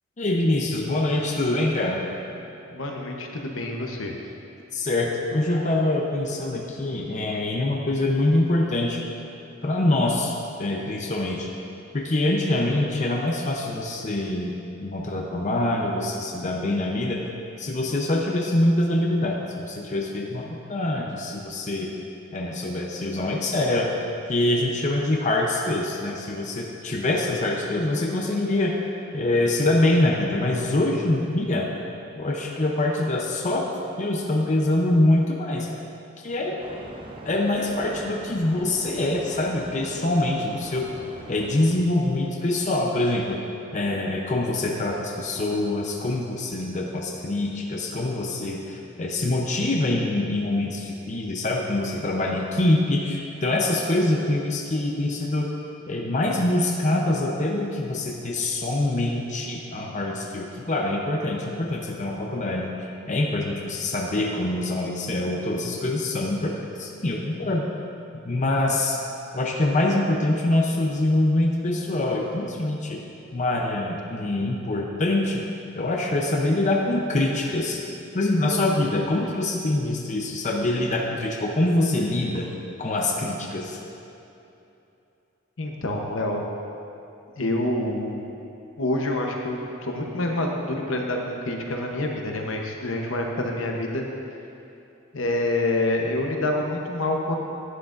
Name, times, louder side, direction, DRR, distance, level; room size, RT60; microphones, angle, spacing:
voice 1, 0.2-2.0 4.7-9.0 9.6-11.5 11.9-17.2 17.6-21.9 22.3-23.9 24.3-28.8 29.1-31.7 32.2-33.6 34.0-35.7 36.2-36.6 37.3-40.9 41.3-43.4 43.7-55.6 55.9-62.7 63.1-66.5 66.8-67.7 68.2-69.0 69.3-73.0 73.3-75.4 75.8-77.8 78.1-82.5 82.8-83.8, left 2 dB, 40° left, 0 dB, 0.7 m, -24 dB
voice 2, 2.7-4.1 85.6-86.4 87.4-88.2 88.8-94.0 95.1-97.3, left 1 dB, 75° left, 1 dB, 1.0 m, -27 dB
sound 1, 36.6-41.7, right 1 dB, 25° right, 0.7 m, -41 dB
11.0 x 9.3 x 2.6 m, 2.9 s
head